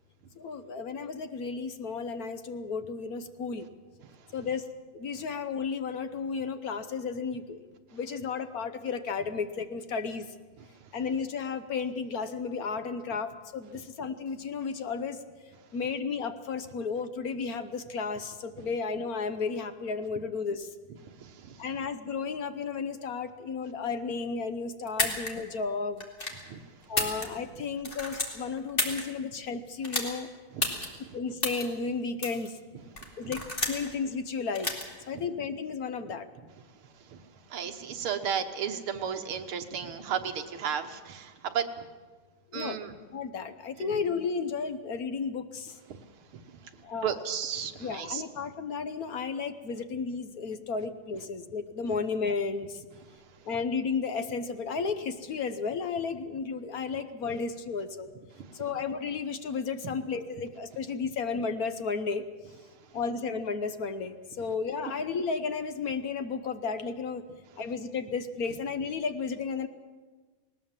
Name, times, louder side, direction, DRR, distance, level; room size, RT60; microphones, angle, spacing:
voice 1, 0.4-3.7 4.3-4.7 4.9-7.6 7.9-10.3 10.9-15.2 15.7-20.7 21.6-26.1 26.9-30.3 31.1-32.6 33.2-33.4 33.7-34.7 35.1-36.3 42.5-42.8 43.1-45.8 46.8-47.1 47.8-52.8 53.4-58.1 58.5-62.2 62.9-67.2 67.6-69.7, left 5 dB, 55° left, 9 dB, 1.2 m, -33 dB
voice 2, 10.6-10.9 18.6-18.7 21.1-21.7 26.5-26.6 27.0-27.1 30.5-30.8 31.1-31.2 33.2-33.3 35.1-35.3 37.0-41.8 42.5-43.0 43.8-44.0 45.9-46.0 46.3-46.4 46.9-48.2 58.4-58.6, right 8 dB, 85° right, 7 dB, 2.1 m, -35 dB
sound 1, 24.9-25.3 26.0-26.4 26.8-27.5 27.8-29.0 29.8-30.1 30.6-30.9 31.4-31.6 32.2-32.5 33.0-33.9 34.5-34.8, left 2 dB, 25° left, 2.7 m, -30 dB
19.5 x 19.0 x 7.4 m, 1.4 s
omnidirectional pair, 2.3 m